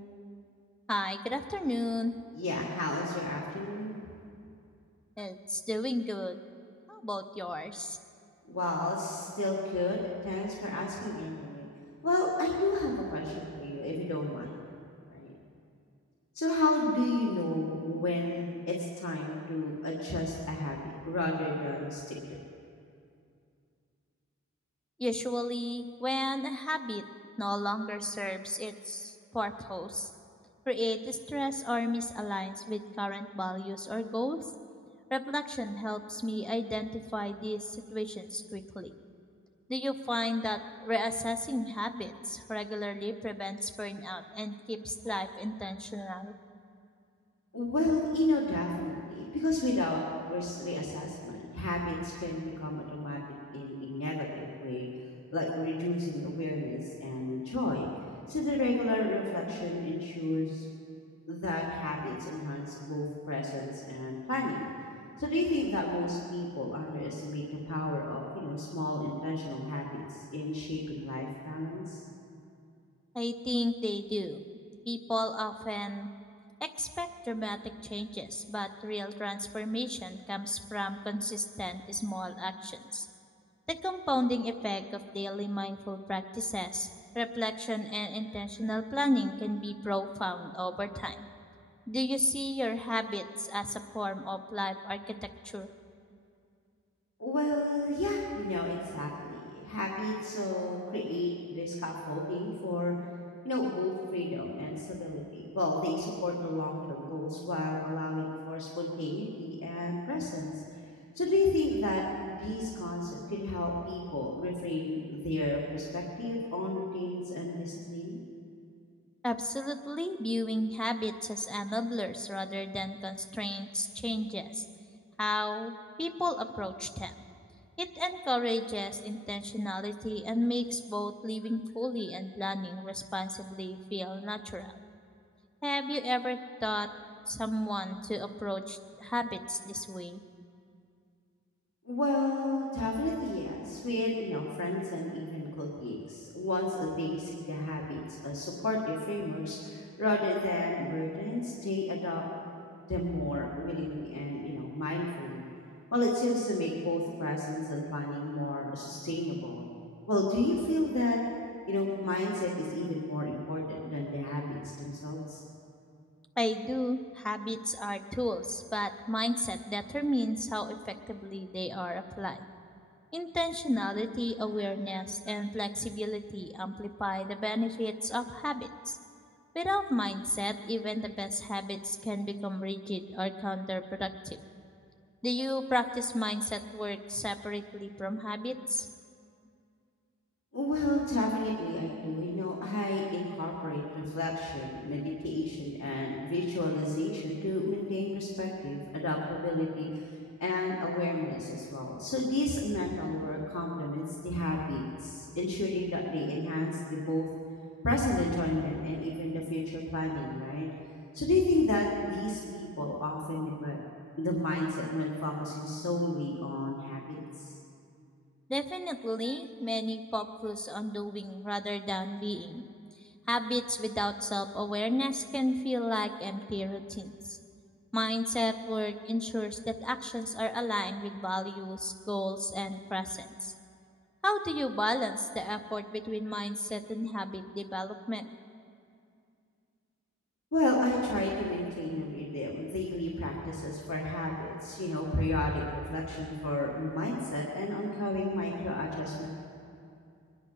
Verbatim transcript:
Hi, good afternoon. Yeah, how was your afternoon? It's doing good. How about yours? Well, still good. Thanks for asking anyway. Well, I do have a question for you, if you don't mind. Right. So, how do you know when it's time to adjust a habit rather than stick to it? Usually, when a habit no longer serves its purpose, creates stress or misaligns with current values or goals, reflection helps me identify these situations quickly. Do you find that reassessing habits regularly prevents burnout and keeps life intentional? Well, you know, definitely. Because without res- reassessment, habits can become automatic in a negative way, like reducing awareness and joy. So, the regular reflection ensures that habits enhance both presence and planning. So, do you think that most people underestimate the power of, you know, small intentional habits in shaping life balance? I think they do. People often expect dramatic changes, but real transformation comes from consistent small actions. The compounding effect of daily mindful practices, reflection, and intentional planning can be profound over time. Do you see your habits as a form of life architecture? Well, yeah, you know, exactly. Habits so create the scaffolding for, you know, both freedom and stability. Well, they support the long-term goals while allowing for spontaneity and presence. So do you think that these concepts could help people reframe their perspective on routines and discipline? Absolutely, viewing habits as enablers rather than constraints changes how people approach them. It encourages intentionality and makes both living fully and planning responsibly feel natural. Have you ever thought someone to approach habits this way? Well, definitely yes. With, you know, friends and even colleagues. Once they see the habits as supportive frameworks rather than burdens, they adopt them more willingly and, you know, mindfully. Well, it seems to make both presence and planning more sustainable. Well, do you feel that, you know, mindset is even more important than the habits themselves? I do. Habits are tools, but mindset determines how effectively they are applied. Intentionality, awareness, and flexibility amplify the benefits of habits. Without mindset, even the best habits can become rigid or counterproductive. Do you practice mindset work separately from habits? Well, definitely I do. You know, I incorporate reflection, meditation, and visualization to maintain perspective, adaptability, and awareness as well. So this mental work complements the habits, ensuring that they enhance the both present enjoyment and even the future planning, right? So do you think that these people often neglect the mindset when focusing solely on habits? Definitely, many focus on doing rather than being. Habits without self awareness can feel like empty routines. Mindset work ensures that actions are aligned with values, goals, and presence. How do you balance the effort between mindset and habit development? Well, I try to maintain a rhythm, daily practices for habits, you know, periodic reflection for mindset, and ongoing micro adjustment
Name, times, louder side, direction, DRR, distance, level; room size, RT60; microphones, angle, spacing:
voice 1, 0.9-2.2 5.2-6.4 6.9-8.0 25.0-27.0 27.4-30.1 30.7-34.4 35.1-38.9 39.7-46.3 73.1-74.4 74.9-76.1 76.6-83.1 83.7-86.9 87.1-91.3 91.9-95.1 95.4-95.7 119.2-124.6 125.2-127.1 127.8-134.7 135.6-136.9 137.3-140.2 166.4-172.4 173.1-179.0 179.5-184.4 185.2-188.9 218.5-222.6 223.3-227.4 227.9-233.5 234.2-238.3, left 1 dB, 5° left, 8 dB, 0.5 m, -33 dB
voice 2, 2.3-4.0 8.4-11.7 12.0-14.6 15.1-15.3 16.3-22.4 47.5-53.2 53.5-54.9 55.3-57.9 58.3-60.6 61.3-64.7 65.2-72.0 97.2-102.9 103.4-110.6 111.1-118.2 141.8-152.2 152.9-155.4 155.9-159.7 160.1-161.2 161.7-165.4 190.5-207.3 207.8-210.6 211.1-213.8 214.2-217.2 217.4-217.5 240.5-249.3, left 2 dB, 75° left, -2 dB, 1.6 m, -32 dB
22.5 x 10.5 x 5.5 m, 2.4 s
head